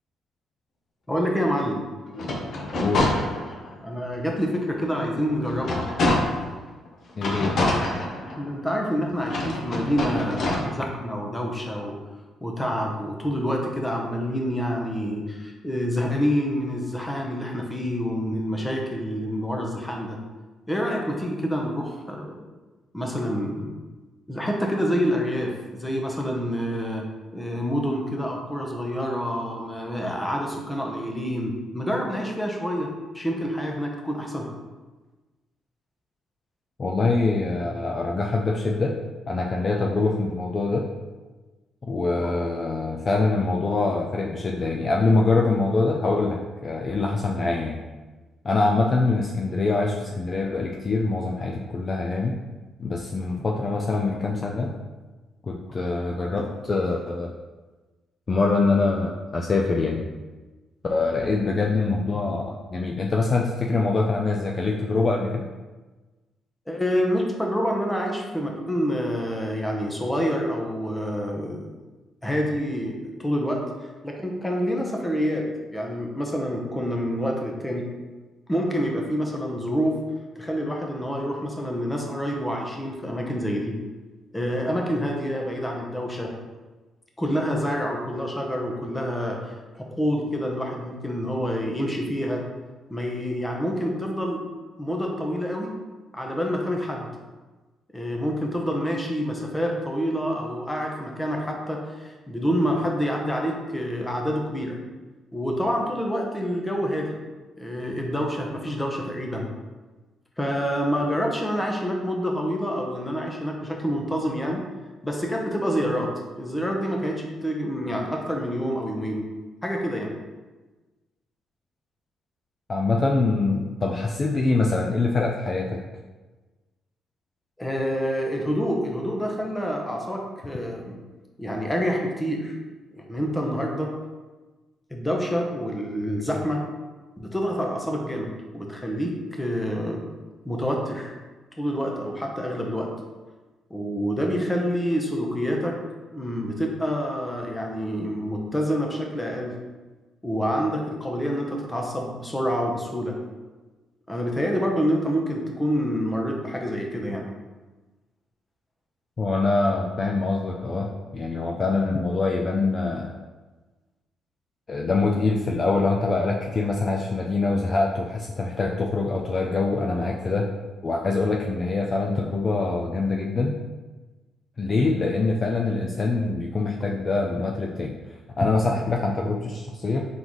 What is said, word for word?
اقول لك ايه يا معلم؟ انا جات لي فكره كده عايزين نجربها. ايه؟ انت عارف ان احنا عايشين في مدينه زحمه ودوشه و- وتعب، وطول الوقت كده عمالين يعني آه، زهقانين من الزحام اللي احنا فيه ومن المشاكل اللي من ورا الزحام ده. ايه رايك ما تيجي كده نروح آه، مثلا حته كده زي الارياف، زي مثلا آه، آه، مدن كده او قرى صغيره ما- عدد سكانها قليلين، نجرب نعيش فيها شويه، مش يمكن الحياه هناك تكون احسن. والله آه، أرجحك ده بشدة. أنا كان ليا تجربة في الموضوع ده، وفعلا الموضوع فارق بشدة. يعني قبل ما أجرب الموضوع ده هقول لك آه، إيه اللي حصل معايا يعني. أنا عامة من اسكندرية وعايش في اسكندرية بقالي كتير، معظم حياتي كلها يعني. بس من فترة مثلا من كام سنة كنت آه، جربت آه، مرة إن أنا أسافر يعني. فلقيت بجد الموضوع جميل. أنت مثلا تفتكر الموضوع كان عامل إزاي؟ كان ليك تجربة قبل كده؟ آه، مش تجربة إن أنا عايش في مكان آه، يعني صغير أو آه، هادي طول الوقت، لكن كان لينا سفريات. يعني مثلا كنا من وقت للتاني ممكن يبقى في مثلا ظروف تخلي الواحد إن هو يروح مثلا لناس قرايبه عايشين في أماكن زي دي. آه، أماكن هادية بعيدة عن الدوشة، كلها زرع وكلها شجر وكلها حقول كده الواحد ممكن ان هو يمشي فيها. ما ي... يعني ممكن تفضل مدة طويلة قوي على بال ما تقابل حد. آه، ممكن تفضل ماشي مسافات طويلة او قاعد في مكانك حتى بدون ما حد يعدي عليك آه، اعداده كبيرة. وطبعا طول الوقت الجو هادي، آه، الدوشة مفيش دوشة تقريبا. فما جربتش ان انا اعيش هناك مده طويله او ان انا اعيش هناك بشكل منتظم يعني. بس كانت بتبقى زيارات، الزيارات دي ما كانتش بتيجي يعني اكتر من يوم او يومين، حاجه كده يعني. عامة، طب حسيت بإيه مثلا؟ إيه اللي فرق في حياتك؟ آه الهدوء الهدوء ده خلى اعصابك آه يعني اريح بكتير. يعني انت النهارده الدوشه والزحمه بتضغط على اعصابك جامد وبتخليك آه متوتر طول الوقت او حتى اغلب الوقت. وده بيخلي سلوكياتك م، بتبقى يعني متزنة بشكل أقل، وعندك القابلية إن أنت تتعصب بسرعة وبسهولة. أنا بيتهيألي برضو إن أنت ممكن تكون مريت بحاجة زي كده يعني. هو أنا فاهم قصدك، أه يعني هو فعلا الموضوع يبان دمه تقيل في الأول. لو أنت بقالك كتير مثلا عايش في المدينة وزهقت وحاسس أنت محتاج تخرج أو تغير جو، أنا معاك في ده. وعايز أقول لك إن هي فعلا تجربة جامدة جدا. ليه؟ لأن فعلا الإنسان بيكون محتاج ده من وقت للتاني. أنا مثلا أحكي لك عن تجربتي الشخصية.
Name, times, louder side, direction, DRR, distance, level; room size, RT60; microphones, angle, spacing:
voice 1, 1.1-1.8 3.8-5.9 8.2-12.0 12.4-20.2 20.7-22.4 22.9-23.7 24.3-27.0 27.3-34.5 66.7-71.6 72.2-73.6 74.0-75.5 75.7-77.9 78.5-80.0 80.4-83.7 84.3-86.3 87.2-92.4 92.9-94.5 94.8-95.7 96.1-97.1 97.9-104.8 105.3-107.2 107.6-109.5 110.4-114.7 115.0-116.1 116.4-119.2 119.6-120.1 127.6-131.0 131.4-132.6 132.9-133.9 134.9-136.6 137.2-140.0 140.4-141.1 141.6-142.9 143.7-145.8 146.1-149.6 150.2-153.1 154.1-157.2, equal, 10° left, 0 dB, 0.8 m, -27 dB
sound 1, 2.1-3.8 4.3-4.4 4.8-6.6 7.2-8.6 9.2-10.6, left 2 dB, 60° left, 0.8 m, -26 dB
voice 2, 2.8-3.1 7.2-7.6 36.8-39.0 39.3-40.9 41.8-47.8 48.4-52.4 52.8-54.7 55.4-57.3 58.3-60.1 60.8-65.5 122.7-125.8 159.2-160.9 161.1-163.1 164.7-170.5 170.8-173.6 174.6-178.0 178.4-180.1, left 3 dB, 40° left, 0 dB, 0.4 m, -24 dB
3.8 x 3.7 x 3.1 m, 1.2 s
cardioid pair, 90°, 0 cm